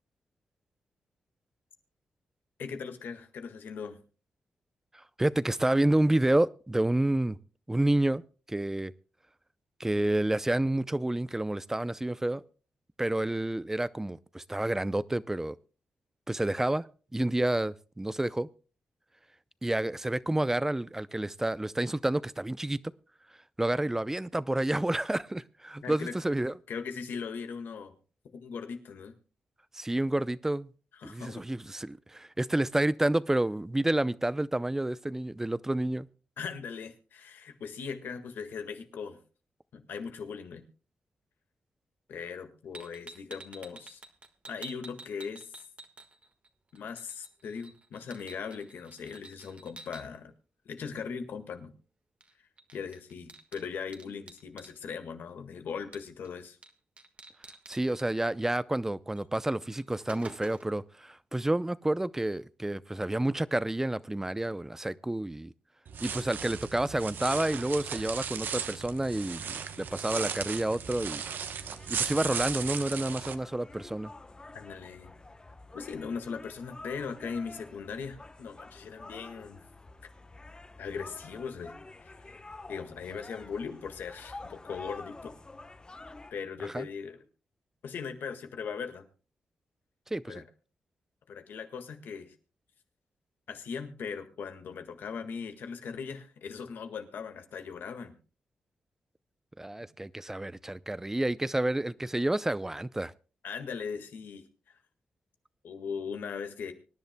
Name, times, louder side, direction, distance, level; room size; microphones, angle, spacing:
voice 1, 2.6-4.0 25.8-26.2 26.7-27.9 28.3-29.1 30.9-31.5 36.4-39.2 39.7-40.7 42.1-44.0 44.5-45.5 46.7-50.3 50.6-51.7 52.7-56.6 74.5-75.1 75.7-79.7 80.8-81.7 82.0-82.1 82.7-85.3 86.3-87.2 87.8-89.1 90.3-90.5 91.3-92.3 93.5-98.2 103.4-104.8 105.6-106.7, left 6 dB, 80° left, 1.7 m, -39 dB
voice 2, 5.2-7.4 7.7-8.2 8.5-8.9 9.8-12.4 13.0-15.5 16.3-16.8 17.1-18.5 19.6-22.8 23.6-26.5 29.7-30.7 31.0-36.1 57.7-65.5 66.0-71.2 71.9-74.1 86.6-86.9 90.1-90.4 99.6-103.1, right 1 dB, 10° right, 0.5 m, -29 dB
Glass Bottles, 42.7-46.5 46.8-50.0 52.2-52.3 52.6-54.7 55.9-56.3 56.6-56.7 57.0-58.1 59.2-59.3 59.6-60.8, right 3 dB, 40° right, 1.6 m, -49 dB
sound 1, 65.9-73.4, right 7 dB, 75° right, 0.9 m, -36 dB
sound 2, 71.5-86.3, left 2 dB, 25° left, 0.8 m, -49 dB
25.0 x 10.5 x 2.2 m
cardioid pair, 75°, 3 cm